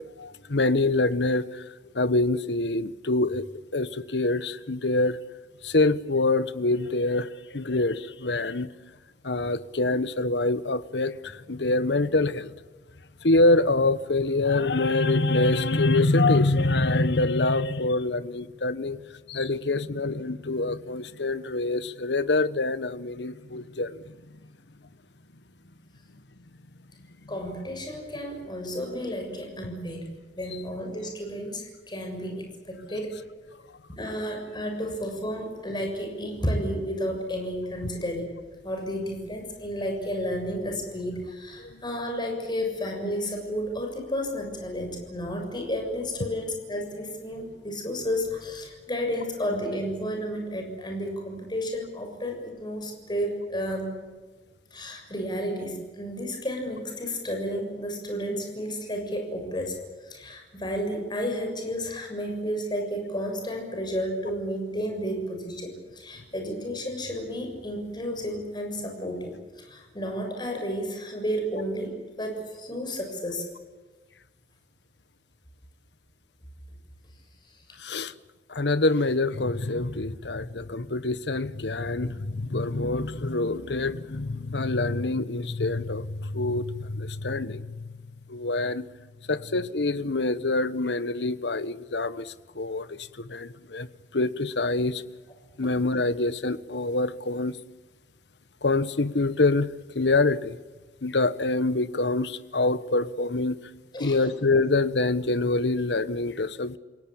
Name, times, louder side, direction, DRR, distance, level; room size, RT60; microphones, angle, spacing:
voice 1, 0.2-1.6 1.9-5.2 5.6-8.7 9.2-12.5 13.2-19.0 19.3-24.0 41.6-41.8 77.8-78.1 78.5-87.9 88.3-88.8 89.3-93.9 94.1-95.0 95.6-97.6 98.6-100.6 101.0-103.6 104.0-106.8, left 2 dB, 75° left, 15 dB, 1.2 m, -25 dB
voice 2, 27.3-33.1 34.0-38.3 38.6-53.9 54.7-59.8 60.0-73.5 103.9-104.3, equal, 25° left, 3 dB, 7.0 m, -32 dB
28.5 x 17.5 x 8.7 m, 1.3 s
head